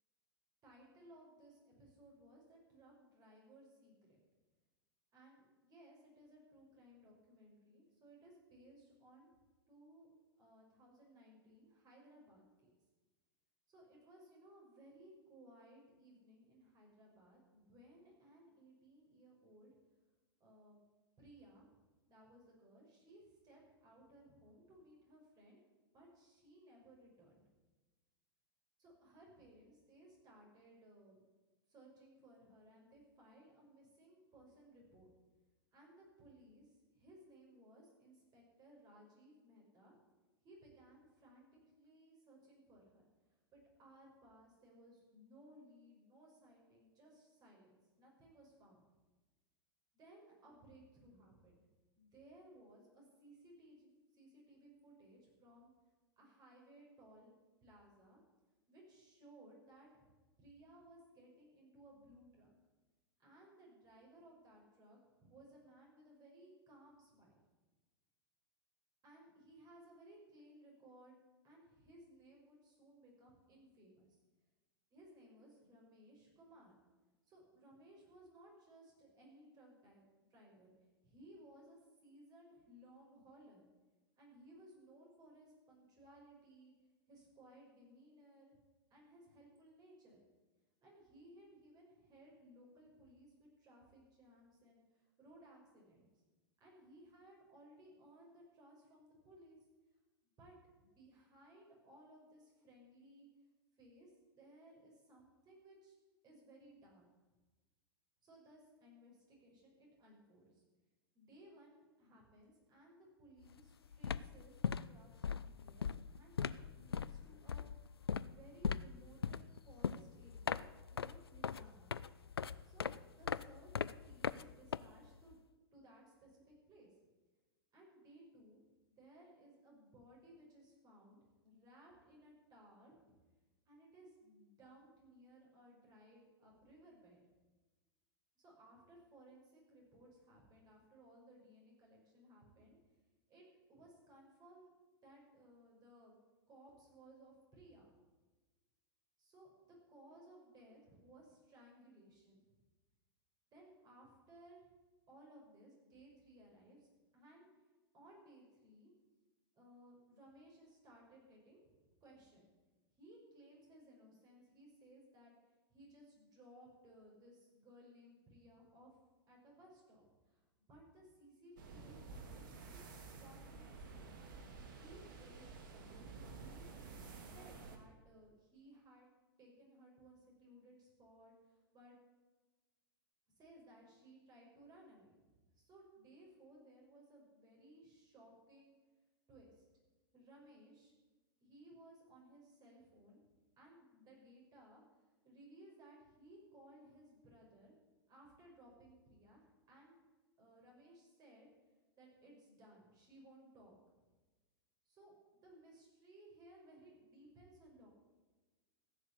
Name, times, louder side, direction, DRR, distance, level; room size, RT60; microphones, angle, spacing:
voice 1, 0.6-4.2 5.1-9.3 9.7-10.1 10.4-12.7 13.7-19.7 20.4-20.8 21.2-21.7 22.1-25.6 25.9-27.4 28.8-31.2 31.7-35.1 35.7-39.9 40.4-43.0 43.5-47.7 48.0-48.8 49.9-51.6 52.0-55.7 56.2-57.3 57.6-58.2 58.7-60.1 60.4-62.5 63.2-67.4 69.0-71.2 71.4-74.2 74.9-76.7 77.3-80.7 81.0-83.6 84.2-86.7 87.1-88.6 88.9-90.2 90.8-96.1 96.6-99.6 100.4-103.3 103.8-106.0 106.2-107.1 108.2-110.6 111.1-117.9 118.2-122.1 122.6-125.4 125.7-126.9 127.7-128.6 129.0-133.0 133.7-137.2 138.4-142.8 143.3-144.7 145.0-146.1 146.5-147.9 149.2-152.4 153.5-154.7 155.1-157.5 157.9-158.9 159.6-161.6 162.0-162.5 163.0-165.3 165.7-168.9 169.3-172.8 173.2-174.1 174.7-179.1 179.4-182.0 183.4-188.7 189.3-189.6 190.1-190.9 191.4-193.2 193.6-194.8 195.2-197.7 198.1-200.0 200.4-201.5 202.0-203.8 204.9-205.1 205.4-207.9, right 1 dB, 30° right, -2 dB, 5.6 m, -62 dB
sound 1, 113.4-113.6 113.9-125.3, left 6 dB, 80° left, 0.4 m, -40 dB
sound 2, 171.6-177.8, right 4 dB, 60° right, 2.0 m, -52 dB
15.0 x 7.1 x 8.5 m, 1.2 s
figure-of-eight pair, 95°, 13 cm